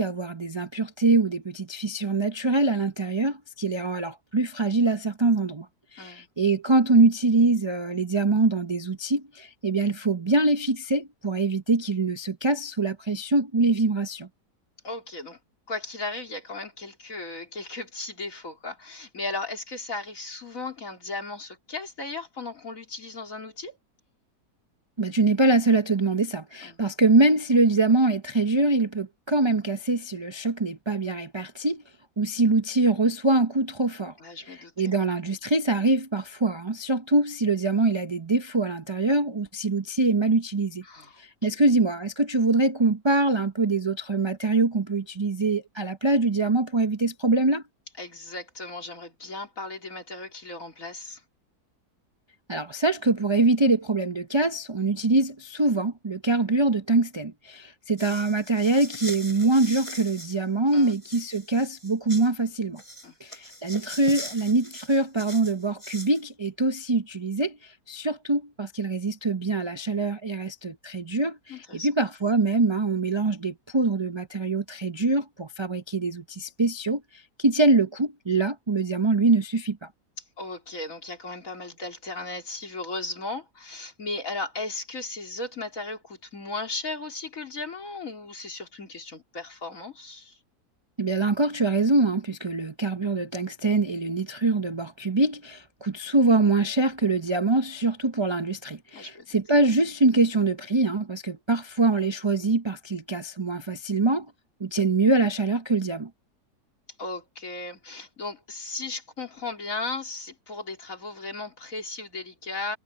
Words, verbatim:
avoir des impuretés ou des petites fissures naturelles à l'intérieur, ce qui les rend alors plus fragiles à certains endroits. Mmh. Et quand on utilise euh, les diamants dans des outils, eh bien, il faut bien les fixer pour éviter qu'ils ne se cassent sous la pression ou les vibrations. OK, donc quoi qu'il arrive, il y a quand même quelques, quelques petits défauts, quoi. Mais alors, est-ce que ça arrive souvent qu'un diamant se casse d'ailleurs pendant qu'on l'utilise dans un outil? Bah, tu n'es pas la seule à te demander ça, Mmh. parce que même si le diamant est très dur, il peut quand même casser si le choc n'est pas bien réparti ou si l'outil reçoit un coup trop fort. Ouais, je me Et doutais. dans l'industrie, ça arrive parfois, hein, surtout si le diamant il a des défauts à l'intérieur ou si l'outil est mal utilisé. Mais est-ce que dis-moi, est-ce que tu voudrais qu'on parle un peu des autres matériaux qu'on peut utiliser à la place du diamant pour éviter ce problème-là? Exactement, j'aimerais bien parler des matériaux qui le remplacent. Alors sache que pour éviter les problèmes de casse, on utilise souvent le carbure de tungstène. C'est un matériel qui est moins dur que le diamant, Mmh. mais qui se casse beaucoup moins facilement. La nitrure, la nitrure, pardon, de bore cubique est aussi utilisée, surtout parce qu'il résiste bien à la chaleur et reste très dur. Et puis Intéressant. parfois même, hein, on mélange des poudres de matériaux très durs pour fabriquer des outils spéciaux qui tiennent le coup là où le diamant, lui, ne suffit pas. OK, donc il y a quand même pas mal d'alternatives, heureusement. Mais alors, est-ce que ces autres matériaux coûtent moins cher aussi que le diamant ou c'est surtout une question de performance? Eh bien là encore, tu as raison, hein, puisque le carbure de tungstène et le nitrure de bore cubique coûtent souvent moins cher que le diamant, surtout pour l'industrie. Ouais, je me C'est doutais. pas juste une question de prix, hein, parce que parfois on les choisit parce qu'ils cassent moins facilement ou tiennent mieux à la chaleur que le diamant. OK. Donc, si je comprends bien, c'est pour des travaux vraiment précis ou délicats.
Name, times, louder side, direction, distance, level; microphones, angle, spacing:
voice 1, 0.0-5.7 5.9-14.3 25.0-31.8 32.2-34.1 34.5-40.8 41.2-47.6 52.5-62.8 63.2-79.9 91.0-104.3 104.6-106.1, right 3 dB, 30° right, 0.5 m, -24 dB
voice 2, 6.0-6.3 14.8-15.4 15.7-23.8 26.6-26.8 34.2-34.9 40.8-41.2 48.0-51.2 60.7-61.0 63.0-63.2 71.5-71.9 80.4-90.4 98.9-99.4 107.0-112.8, left 3 dB, 55° left, 3.9 m, -36 dB
sound 1, 58.0-60.4 60.7-62.3 62.8-66.2, left 1 dB, 20° left, 7.2 m, -40 dB
omnidirectional pair, 1.7 m